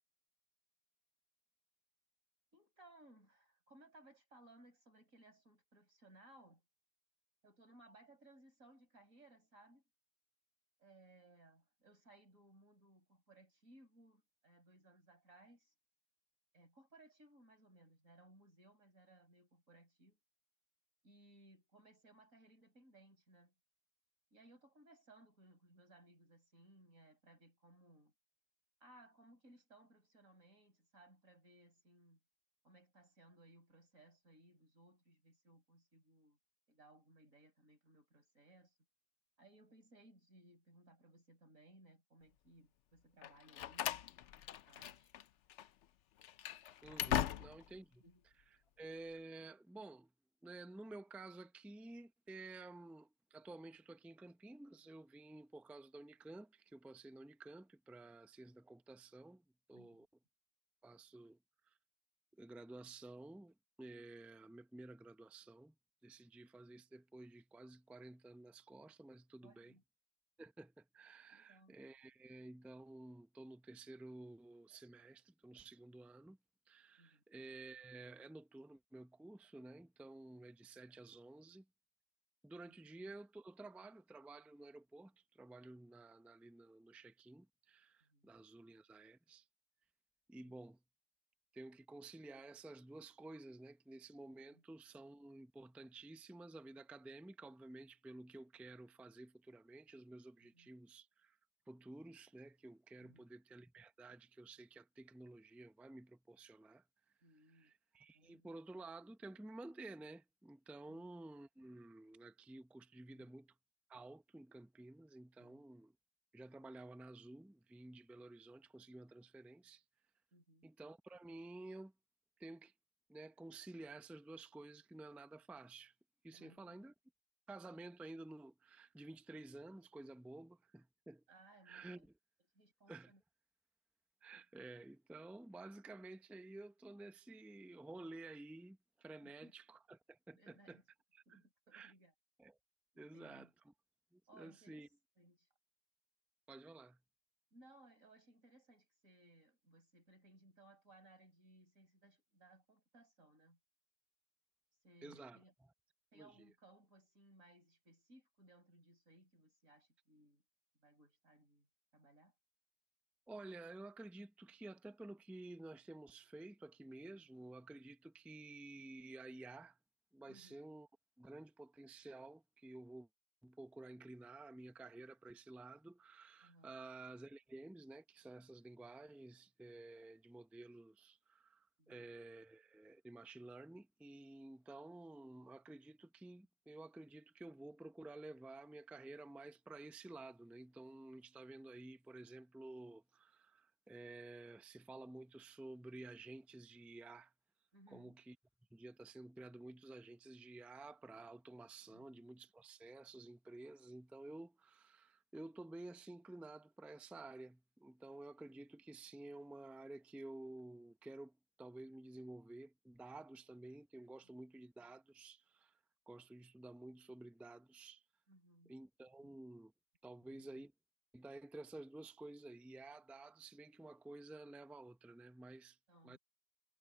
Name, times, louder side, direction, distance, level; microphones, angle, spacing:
voice 1, 2.5-6.6 7.4-9.8 10.8-15.7 16.5-20.2 21.0-23.5 24.3-28.1 28.8-32.2 32.6-36.4 36.7-38.8 39.4-43.9 44.3-45.1 48.0-48.2 59.7-60.1 69.4-69.8 71.3-71.8 77.0-77.2 88.0-88.3 90.4-90.6 94.5-94.6 100.5-100.7 103.0-103.3 107.2-107.7 108.1-108.6 110.9-111.0 113.1-113.3 115.4-115.6 120.3-120.7 126.3-126.8 131.3-132.1 132.5-133.2 139.2-139.5 140.3-140.8 141.3-142.1 142.9-143.5 144.3-144.9 145.2-145.5 147.5-153.6 154.8-155.5 156.1-160.4 160.8-161.7 161.9-162.3 170.3-170.6 176.4-176.8 181.8-182.1 197.7-198.2 201.9-202.2 214.2-214.3 218.3-218.7 219.2-219.3 220.3-220.7 225.9-226.2, right 1 dB, 85° right, 5.7 m, -64 dB
Slam, 43.2-45.2 45.5-45.7 46.2-47.8, left 10 dB, 65° left, 0.9 m, -40 dB
voice 2, 46.8-48.0 48.5-50.1 50.4-60.1 60.8-61.4 61.7-61.8 62.4-65.7 66.0-69.7 70.4-76.4 76.7-81.7 82.4-89.5 90.3-90.8 91.5-101.4 101.7-106.8 107.5-113.5 113.9-115.9 116.3-119.8 120.6-121.9 122.4-122.7 123.1-125.9 126.2-126.9 127.5-131.2 131.6-132.1 132.9-133.1 134.2-140.8 141.1-141.4 141.7-141.9 142.4-142.6 143.0-143.5 144.1-144.9 146.5-147.0 155.0-155.4 156.1-156.5 163.3-169.8 170.1-170.9 171.2-173.1 173.4-197.3 197.9-198.4 198.7-215.8 216.1-218.0 218.7-219.7 220.0-220.7 221.1-225.8 226.0-226.2, right 2 dB, ahead, 0.6 m, -53 dB
omnidirectional pair, 1.4 m